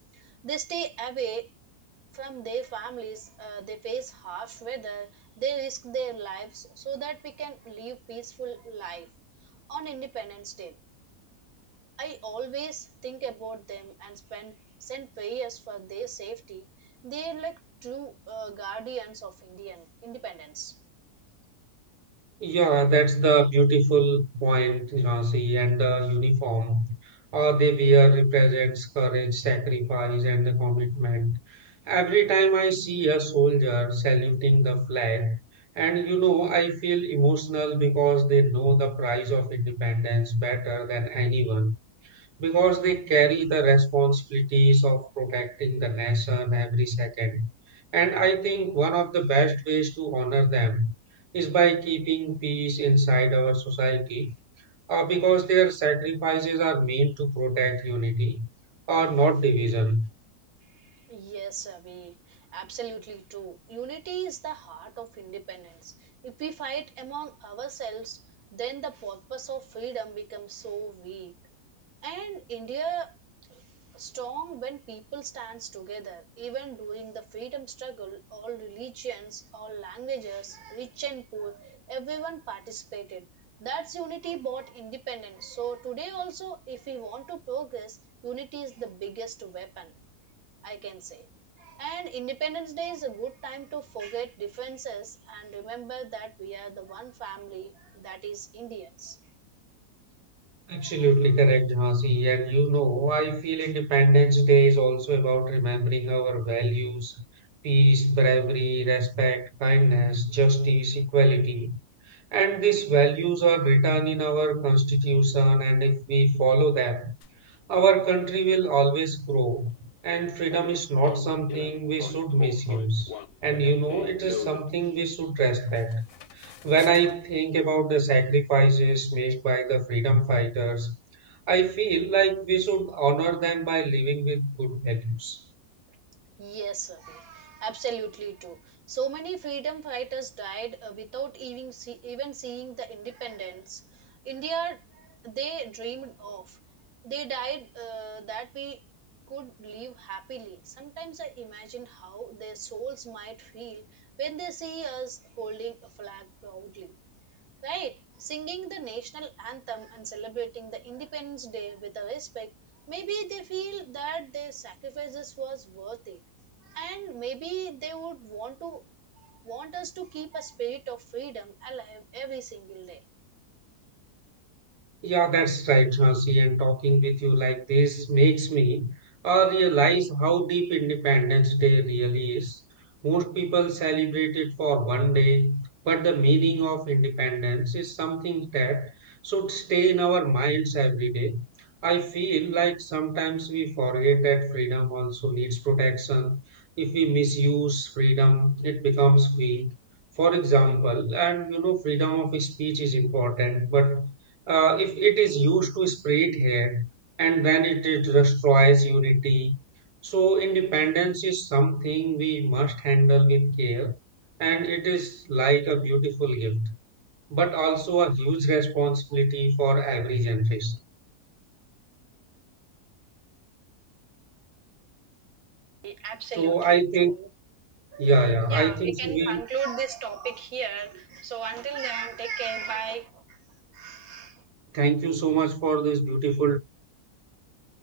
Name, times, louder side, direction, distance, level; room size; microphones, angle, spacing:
voice 1, 0.1-1.5 2.1-9.1 9.7-10.8 12.0-14.5 14.8-16.6 17.0-20.8 60.7-71.3 72.0-73.2 73.5-73.6 73.9-83.2 83.6-88.0 88.2-89.9 90.6-91.3 91.6-99.2 100.8-101.0 103.6-103.7 123.1-123.3 136.4-146.6 147.0-148.8 149.3-156.9 157.6-162.5 162.9-166.2 166.6-168.8 169.2-173.0 225.8-227.3 227.9-233.4 233.7-234.4, right 8 dB, 65° right, 1.4 m, -36 dB
voice 2, 22.4-35.4 35.8-41.7 42.1-47.5 47.9-50.9 51.3-54.3 54.9-58.4 58.9-60.1 100.7-107.2 107.6-111.7 112.1-117.1 117.5-119.7 120.0-123.1 123.4-126.0 126.3-130.9 131.2-135.4 175.0-178.9 179.2-182.6 183.0-191.4 191.8-199.7 200.2-204.1 204.5-206.8 207.2-209.5 210.0-213.9 214.4-216.7 217.3-220.8 226.4-227.1 228.0-229.4 234.7-236.6, right 3 dB, 85° right, 1.5 m, -23 dB
sound 1, 117.2-117.3 120.5-124.7 125.4-125.5 125.7-127.2, left 10 dB, 70° left, 0.9 m, -37 dB
2.8 x 2.4 x 3.0 m
omnidirectional pair, 1.7 m